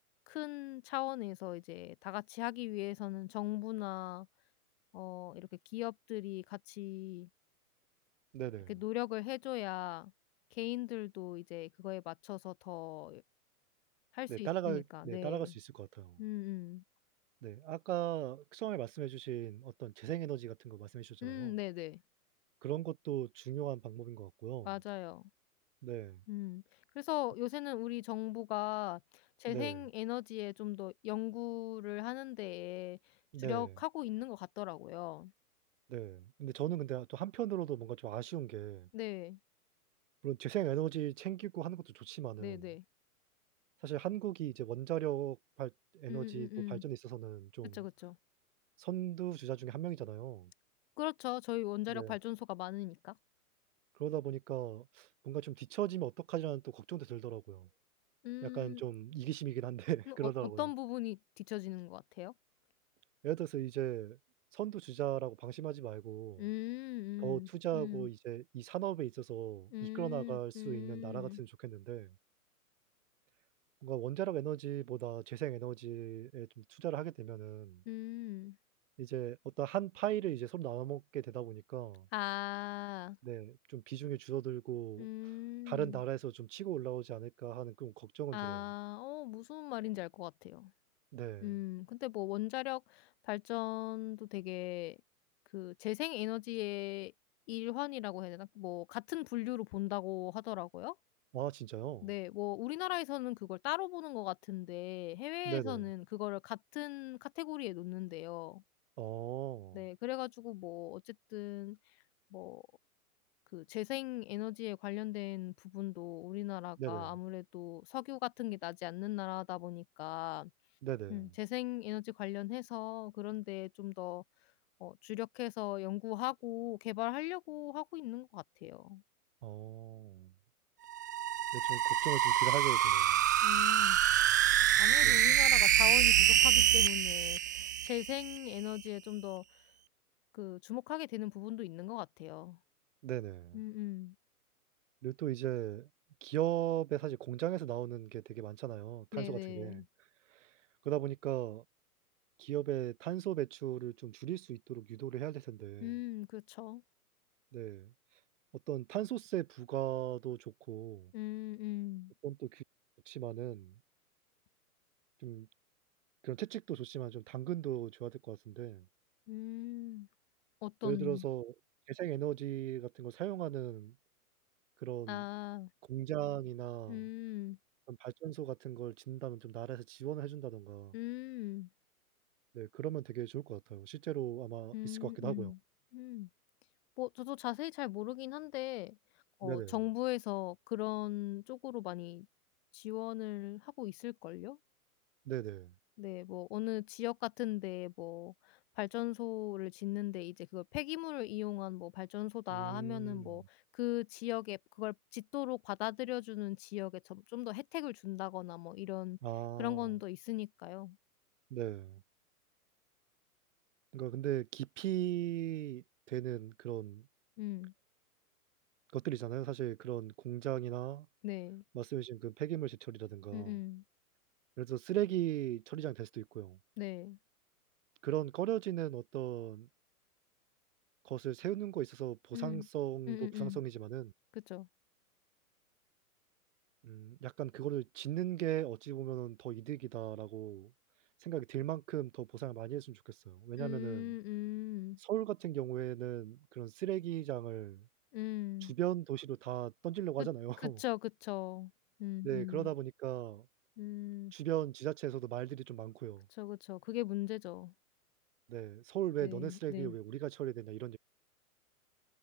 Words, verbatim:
큰 차원에서 이제 다 같이 하기 위해서는 정부나 어 이렇게 기업들이 같이 이렇게 네네. 노력을 해 줘야 개인들도 이제 그거에 맞춰서 더 할 네 수 따라갈 있으니까. 네 네. 따라갈 수 있을 것 같아요. 음음. 네. 아까 처음에 말씀해 주신 어떤 재생 에너지 같은 거 말씀해 음 주셨잖아요. 네네. 그런 것도 중요한 방법인 것 같고요. 맞아요. 네. 음. 그래서 요새는 우리 정부가 재생 네. 에너지에 좀 더 연구를 하는 데에 네. 주력하고 있는 것 같더라고요. 네. 근데 저는 근데 또 한편으로도 뭔가 좀 아쉬운 게 네. 물론 재생 에너지 챙기고 하는 것도 좋지만은 네네. 사실 한국이 이제 원자력 발 에너지 또 음음음. 발전에 있어서는 그쵸, 좀 그쵸. 선두주자 중에 한 명이잖아요. 그렇죠. 저희 원자력 네. 발전소가 많으니까. 그러다 보니까 뭔가 좀 '뒤처지면 어떡하지.'라는 또 걱정도 들더라고요. 약간 음. 좀 이기심이긴 한데 음 어 그러더라고요. 어떤 부분이 뒤처지는 것 같아요? 예를 들어서 이제 선두주자라고 방심하지 말고 더 음 음. 투자하고 음. 이제 이 산업에 있어서 이끌어 음. 나갈 수 있는 나라 음. 같으면 좋겠는데 뭔가 원자력 에너지보다 재생 에너지에 좀 투자를 하게 되면은 음. 이제 어떤 한 파이를 이제 서로 나눠 먹게 되다 보니까 아. 네 좀 비중이 줄어들고 '다른 음. 나라에서 좀 치고 올라오지 않을까.' 하는 그런 걱정은 들어요. 아. 어 무슨 말인지 알 것 같아요. 네. 음 근데 뭐 원자력 발전도 되게 그 재생 에너지의 일환이라고 해야 되나? 뭐 같은 분류로 본다고 하더라고요. 아 진짜요? 네. 뭐 우리나라에서는 그걸 따로 보는 것 같은데 네네. 해외에서는 그거를 같은 카테고리에 놓는대요. 어. 네. 그래 가지고 뭐 어쨌든 뭐 그 재생 에너지에 관련된 부분도 우리나라가 네네. 아무래도 석유 같은 게 나지 않는 나라다 보니까 음 네네. 재생 에너지 관련해서 그런 데에 좀 더 어 주력해서 연구하고 개발하려고 하고 있는 것 같아요. 어. 네 좀 걱정을 좀 덜 하게 되네요. 음. 아무래도 네. 우리나라가 자원이 부족하기 때문에 재생 에너지에 좀 더 그 주목하게 되는 부분도 있는 것 같아요. 네네. 음음. 그리고 또 이제 기업에 사실 공장에서 나오는 게 되게 많잖아요, 탄소 같은 게. 네네. 그러다 보니까 기업의 탄소 배출을 좀 줄일 수 있도록 유도를 해야 될 텐데 음 그렇죠. 네. 어떤 탄소세 부과도 좋고 음음. 어떤 또 규 좋지만은 좀 그런 채찍도 좋지만 좀 당근도 줘야 될 것 같은데 음. 예를 어떤 들어서 재생 에너지 같은 걸 사용하는 그런 아. 공장이나 음. 그런 발전소 같은 걸 짓는다면 좀 나라에서 지원을 해 준다든가 음. 네 그러면 되게 좋을 것 같아요. 실제로 아마 있을 것 음 같기도 하고요. 음. 음. 뭐 저도 자세히 잘 모르긴 한데 어 네네. 정부에서 그런 쪽으로 많이 지원을 하고 있을걸요? 네네. 네. 뭐 어느 지역 같은 데에 뭐 발전소를 짓는데 이제 그걸 "폐기물을 이용한 뭐 발전소다." 하면은 뭐 음. 그 지역에 그걸 짓도록 받아들여 주는 지역에 점 좀 더 혜택을 준다거나 뭐 이런 그런 건 아. 또 있으니까요. 네. 그러니까 근데 기피되는 그런 음. 것들이잖아요. 사실 그런 공장이나 네. 말씀해 주신 그 폐기물 제철이라든가 음음. 예를 들어서 쓰레기 처리장이 될 수도 있고요. 네. 그런 꺼려지는 어떤 것을 세우는 거에 있어서 음. 보상성도 음음음. 보상성이지만은 그쵸. 음 약간 그거를 '짓는 게 어찌 보면은 더 이득이다.'라고 생각이 들 만큼 더 보상을 많이 했으면 좋겠어요. 왜냐하면은 음 음. 서울 같은 경우에는 그런 쓰레기장을 음. 주변 도시로 다 던지려고 그 하잖아요. 그쵸, 그쵸. 네 음음. 그러다 보니까 음. 주변 지자체에서도 말들이 좀 많고요. 그쵸, 그쵸. 그게 문제죠. 네. "서울 왜 너네 네 쓰레기를 네. 왜 우리가 처리해야 되냐." 이런 얘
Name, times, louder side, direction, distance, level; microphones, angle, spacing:
voice 1, 0.3-4.3 4.9-7.3 8.7-10.1 10.5-13.2 14.1-15.5 16.2-16.8 21.2-22.0 24.6-25.3 26.3-26.6 26.9-29.0 29.4-33.0 33.4-35.3 38.9-39.4 42.4-42.8 46.1-46.8 47.7-48.2 51.0-53.1 58.2-58.8 60.1-60.2 60.4-62.3 66.4-68.1 69.7-71.4 77.9-78.6 82.1-83.2 85.0-86.0 88.3-90.7 91.4-95.0 95.5-97.1 97.5-101.0 102.0-108.6 109.7-111.8 112.3-112.6 113.5-120.5 121.1-124.2 124.8-129.0 133.4-134.0 134.8-139.4 140.3-142.6 143.5-144.1 149.1-149.8 155.8-156.8 161.1-162.1 169.3-170.1 170.6-171.2 175.1-175.7 176.9-177.6 180.9-181.7 184.7-185.6 185.9-186.3 187.0-189.0 189.4-192.3 192.7-194.6 196.0-209.2 209.6-211.0 217.4-217.7 221.2-221.6 223.3-223.8 226.8-227.2 232.3-232.7 233.1-233.6 234.3-234.7 243.6-245.0 248.1-248.7 250.2-250.3 250.6-251.7 252.0-252.7 253.8-254.3 256.4-257.7 259.2-260.0, left 20 dB, 45° left, 3.1 m, -39 dB
voice 2, 8.3-8.7 14.3-16.2 17.4-21.5 22.6-24.7 25.8-26.2 29.5-29.8 33.3-33.7 35.9-38.9 40.2-42.6 43.8-47.8 48.8-50.5 51.9-52.1 54.0-57.7 58.4-60.6 63.2-64.2 64.5-66.4 67.2-72.1 73.8-77.8 79.0-82.1 83.2-85.1 85.7-88.6 91.1-91.5 101.3-102.1 105.5-105.8 109.0-109.8 116.8-117.2 120.8-121.2 129.4-130.3 131.5-133.2 135.0-135.2 143.0-143.6 145.0-145.9 146.2-149.8 150.3-150.5 150.9-151.6 152.4-155.9 157.5-157.9 158.7-161.1 162.2-162.6 163.1-163.7 165.2-165.5 166.2-168.9 170.8-171.5 171.9-173.9 174.8-175.2 175.9-177.0 177.9-181.0 182.5-185.5 189.4-189.7 195.3-195.7 202.5-203.3 209.2-209.8 211.5-212.0 213.9-217.0 218.9-221.1 221.7-223.5 224.6-226.6 228.0-229.7 231.1-234.1 236.8-240.7 241.2-244.1 245.0-247.8 248.7-250.8 252.2-253.4 254.3-256.2 258.5-261.0, right 13 dB, 55° right, 3.6 m, -38 dB
sound 1, 130.9-138.4, right 11 dB, 15° right, 0.3 m, -26 dB
figure-of-eight pair, 115°, 45 cm